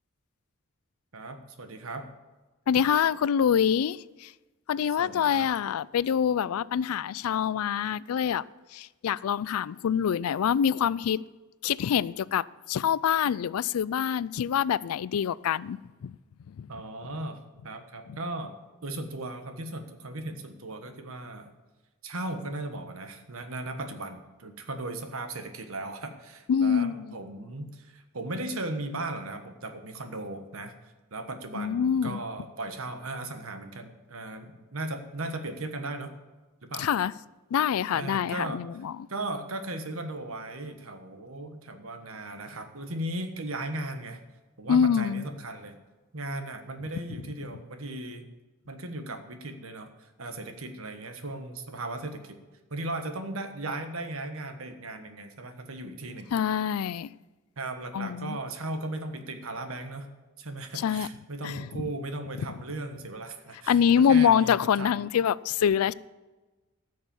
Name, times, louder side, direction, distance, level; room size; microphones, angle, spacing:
voice 1, 1.1-2.1 5.0-5.5 16.7-18.5 18.8-21.5 22.0-30.7 31.1-36.2 36.6-36.9 37.9-38.7 39.1-44.2 44.6-45.8 46.1-48.3 48.7-52.4 52.7-56.3 57.6-60.1 60.4-64.9, right 2 dB, 70° right, 1.3 m, -37 dB
voice 2, 2.7-4.3 4.7-8.4 8.7-11.2 11.6-16.1 16.5-16.7 26.5-27.2 31.5-32.2 36.8-37.1 37.5-39.1 44.7-45.2 56.3-57.1 57.9-58.4 60.7-61.1 61.4-61.9 63.7-65.9, left 8 dB, 80° left, 0.4 m, -25 dB
13.0 x 6.7 x 7.1 m
head